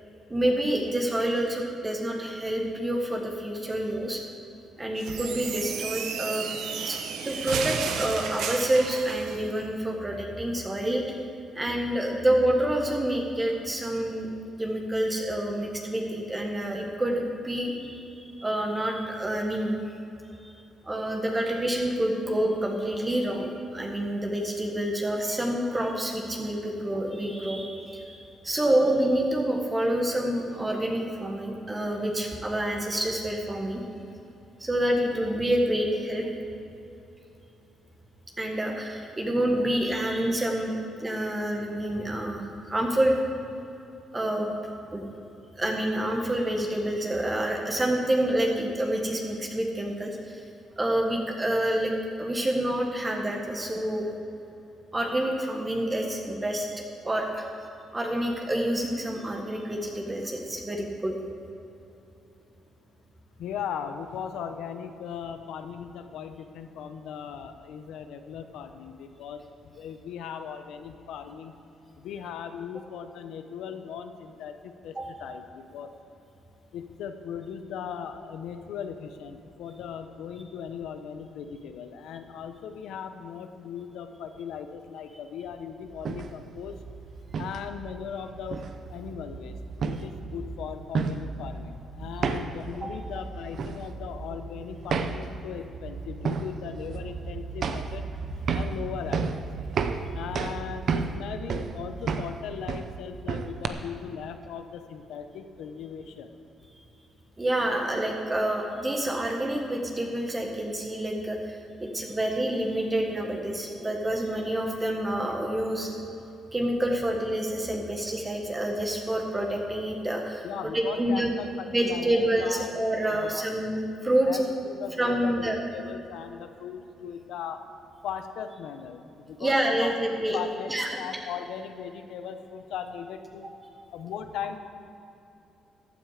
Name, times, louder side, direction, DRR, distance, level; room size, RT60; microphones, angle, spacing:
voice 1, 0.3-4.2 4.8-6.5 6.9-7.0 7.2-11.2 11.5-14.3 14.6-18.0 18.4-19.7 20.8-33.8 34.6-36.3 38.4-40.7 41.0-43.1 44.1-44.5 44.9-45.0 45.5-50.4 50.8-51.9 52.2-54.1 54.9-56.7 57.0-57.5 57.9-61.2 74.9-75.1 92.8-92.9 107.4-116.0 116.5-120.4 120.7-121.3 121.7-124.3 125.0-125.6 129.4-130.4 130.7-130.9, right 1 dB, 20° right, 1 dB, 1.5 m, -27 dB
sound 1, 5.0-9.4, right 6 dB, 80° right, 1.0 m, -33 dB
voice 2, 63.4-71.5 72.0-74.9 75.2-75.9 76.7-86.8 87.4-88.6 88.9-98.0 98.5-99.3 100.1-106.3 120.4-122.7 123.1-123.4 124.3-127.6 128.0-133.5 133.9-134.6, left 7 dB, 85° left, 8 dB, 0.9 m, -38 dB
sound 2, 85.9-103.7, right 5 dB, 60° right, 0.7 m, -33 dB
15.0 x 9.2 x 5.0 m, 2.9 s
cardioid pair, 90°, 0 cm